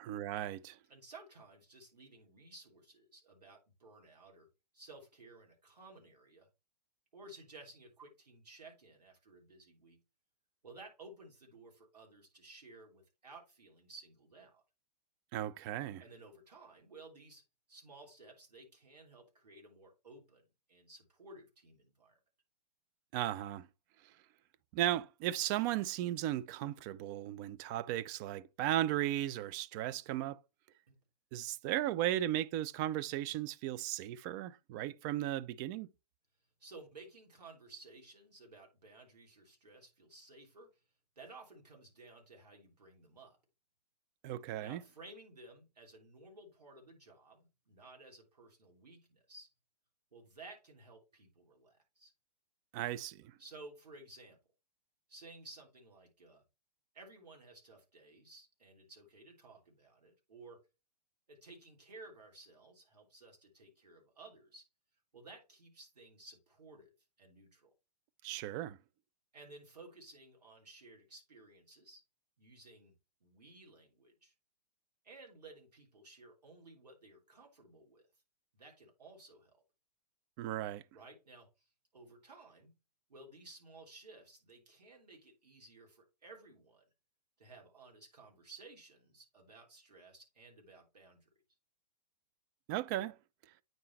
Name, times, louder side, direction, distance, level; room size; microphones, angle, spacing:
voice 1, 0.1-0.8 15.3-16.0 23.1-23.7 24.0-24.1 24.7-30.4 31.3-35.9 44.2-44.8 52.7-53.4 68.2-68.8 80.4-80.8 92.7-93.2, right 13 dB, 25° right, 0.4 m, -36 dB
voice 2, 0.9-4.5 4.7-6.5 7.1-10.0 10.6-14.6 16.0-17.4 17.7-22.2 30.9-31.0 36.6-40.8 41.1-43.4 44.6-49.5 50.1-52.1 53.4-54.4 55.1-56.4 56.9-60.7 61.3-64.6 65.1-66.9 67.2-67.7 69.3-72.0 72.4-72.9 73.2-74.3 75.0-78.1 78.5-79.6 80.9-82.7 83.1-86.9 87.4-91.3, right 2 dB, 70° right, 3.2 m, -56 dB
9.0 x 3.7 x 4.1 m
figure-of-eight pair, 110°, 21 cm